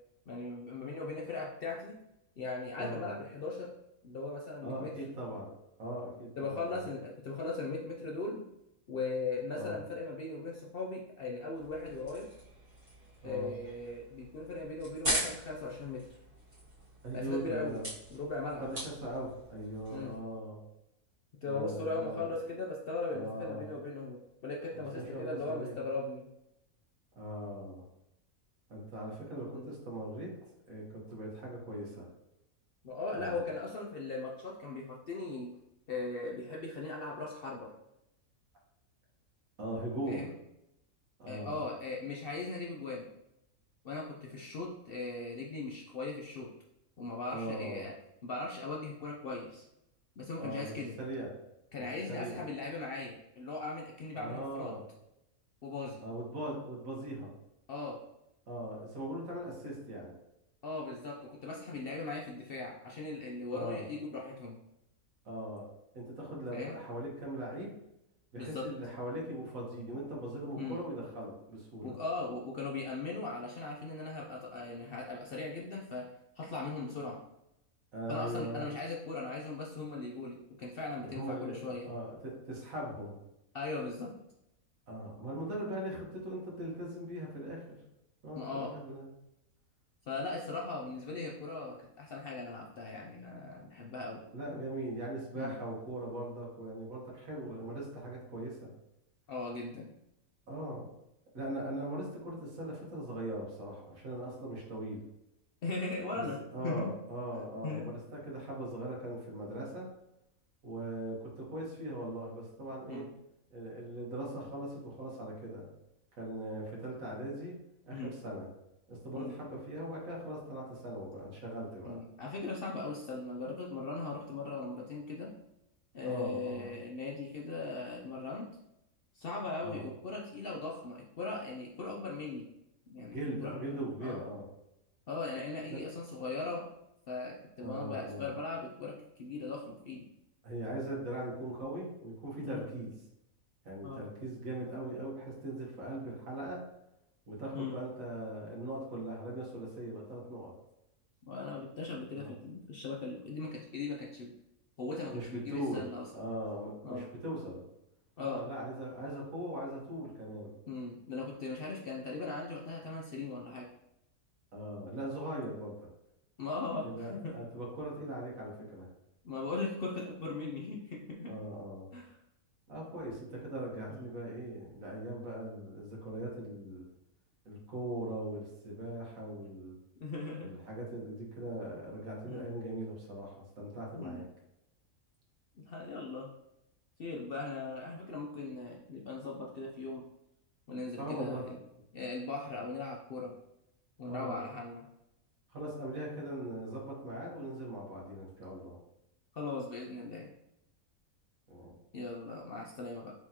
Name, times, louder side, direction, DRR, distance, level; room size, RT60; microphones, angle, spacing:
voice 1, 0.3-2.0 2.4-3.7 4.0-4.9 6.4-8.4 8.9-12.3 13.2-16.1 17.1-17.8 18.1-18.7 19.9-20.1 21.4-26.3 29.5-29.7 32.8-35.5 35.9-37.7 40.1-40.3 41.3-43.1 43.8-46.5 47.0-47.9 48.2-49.6 50.2-51.0 51.7-54.8 55.6-56.0 57.7-58.0 60.6-64.6 66.5-66.8 68.4-68.7 70.6-70.8 71.8-76.1 76.4-77.2 78.1-81.9 83.5-84.1 88.4-88.7 90.1-94.2 95.3-95.6 99.3-99.9 105.6-106.9 107.6-108.0 112.9-113.1 117.9-118.1 119.1-119.4 121.9-125.3 125.9-128.5 129.1-132.5 132.9-134.2 135.1-136.6 137.1-138.9 139.2-140.1 142.4-142.6 143.8-144.0 147.5-147.7 151.3-154.3 154.8-156.1 156.8-157.1 158.2-158.4 160.7-163.7 166.4-167.3 169.2-171.3 171.9-172.1 173.9-174.0 180.0-180.5 182.2-182.5 183.9-184.2 185.7-186.3 187.0-190.0 190.7-191.6 191.9-193.3 194.0-194.8 199.3-200.3 201.9-203.1, left 3 dB, 65° left, -1 dB, 0.6 m, -39 dB
voice 2, 4.6-5.5 5.8-6.8 9.5-9.8 13.2-13.5 17.0-17.8 18.6-20.6 21.4-22.4 23.1-23.6 24.7-25.7 27.1-27.8 28.7-30.3 30.7-32.0 33.1-33.4 39.6-40.3 41.2-41.6 47.3-47.8 50.4-51.3 51.8-52.4 54.1-54.8 56.0-57.3 58.5-60.1 63.5-63.8 65.2-65.6 65.9-67.7 68.3-71.9 77.9-78.6 81.0-83.2 84.9-87.6 88.2-89.1 94.3-98.7 100.5-100.9 101.3-105.0 106.1-106.2 106.5-109.9 110.6-113.1 113.5-115.7 116.2-117.6 117.9-118.5 118.9-122.0 126.0-126.7 129.6-129.9 133.1-134.4 135.7-135.8 137.6-138.3 140.4-142.9 143.6-146.6 147.3-150.5 152.1-152.3 155.1-155.8 156.1-157.6 158.2-160.5 164.5-165.7 166.8-168.9 171.3-171.9 172.7-176.9 177.4-179.8 180.4-184.2 191.0-191.5 194.1-194.4 195.5-198.8 201.5-201.7, right 1 dB, 70° right, -3 dB, 1.6 m, -40 dB
sound 1, 11.5-20.2, equal, 35° right, 2.0 m, -41 dB
4.5 x 3.6 x 2.8 m, 0.85 s
omnidirectional pair, 1.5 m